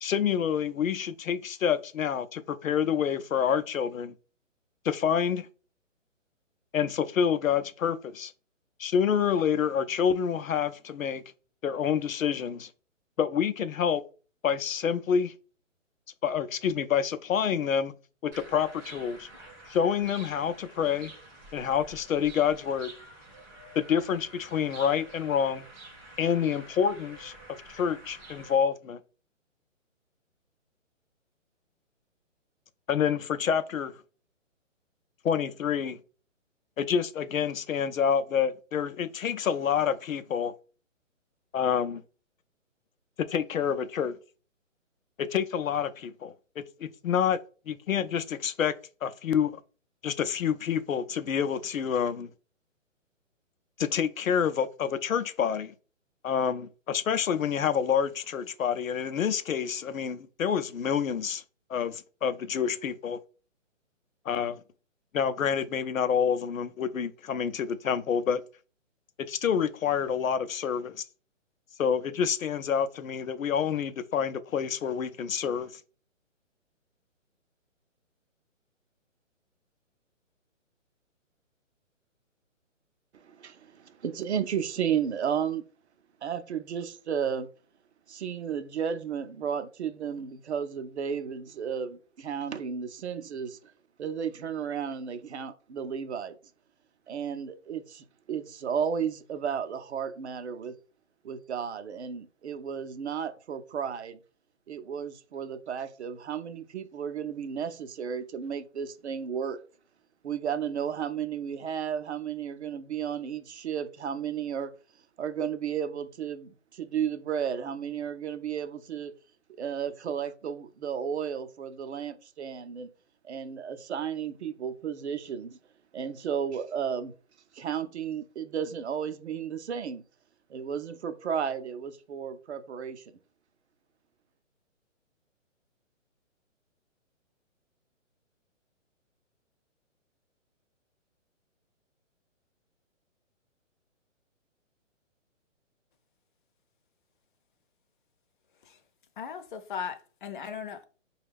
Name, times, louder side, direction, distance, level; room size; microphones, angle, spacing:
voice 1, 0.0-4.1 4.8-5.5 6.7-8.3 8.8-11.2 11.6-12.7 13.2-14.0 14.4-15.3 16.2-17.9 18.2-19.3 19.7-21.1 21.5-22.9 23.7-25.7 26.2-27.3 27.7-29.0 32.9-33.9 35.2-36.0 36.8-40.5 41.5-42.0 43.2-44.2 45.2-47.4 47.7-48.7 49.0-49.6 50.0-52.3 53.8-55.7 56.2-61.4 61.7-63.2 64.3-64.6 65.1-68.4 69.3-71.0 71.8-75.7, left 7 dB, 90° left, 0.5 m, -28 dB
sound 1, 18.3-28.5, right 2 dB, 15° right, 0.5 m, -49 dB
voice 2, 83.1-85.6 86.2-87.5 88.1-93.7 94.0-96.3 97.1-100.7 101.2-104.2 104.7-109.6 110.2-114.7 115.2-119.1 119.6-122.9 123.2-125.6 125.9-127.1 127.5-130.0 130.5-133.1, right 7 dB, 60° right, 0.6 m, -33 dB
voice 3, 149.2-150.9, left 7 dB, 40° left, 0.5 m, -37 dB
5.1 x 2.3 x 3.4 m
hypercardioid pair, 145°, 39 cm